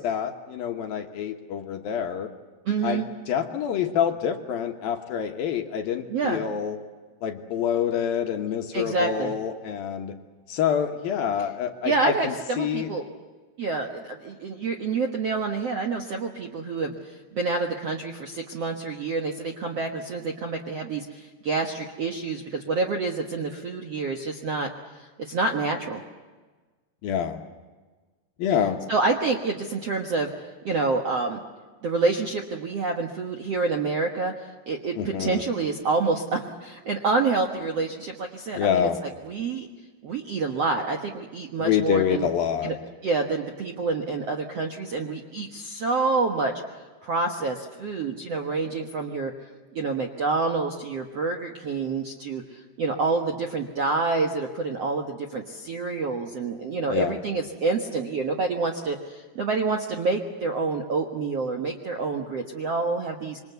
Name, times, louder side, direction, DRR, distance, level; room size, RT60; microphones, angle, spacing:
voice 1, 0.0-2.3 2.8-6.8 7.2-10.1 10.5-12.9 27.0-27.4 28.4-28.8 35.0-35.4 38.5-39.0 41.6-42.7 56.9-57.2, left 8 dB, 65° left, 4 dB, 2.8 m, -27 dB
voice 2, 2.6-3.1 6.1-6.4 8.7-9.3 11.8-13.0 13.6-24.7 25.0-26.0 28.9-31.4 31.8-34.3 34.7-38.9 39.2-39.7 40.0-42.3 42.6-42.7 43.0-46.5 47.0-49.3 49.7-63.4, right 3 dB, 65° right, 3 dB, 1.6 m, -27 dB
27.0 x 24.5 x 8.2 m, 1.3 s
omnidirectional pair, 5.0 m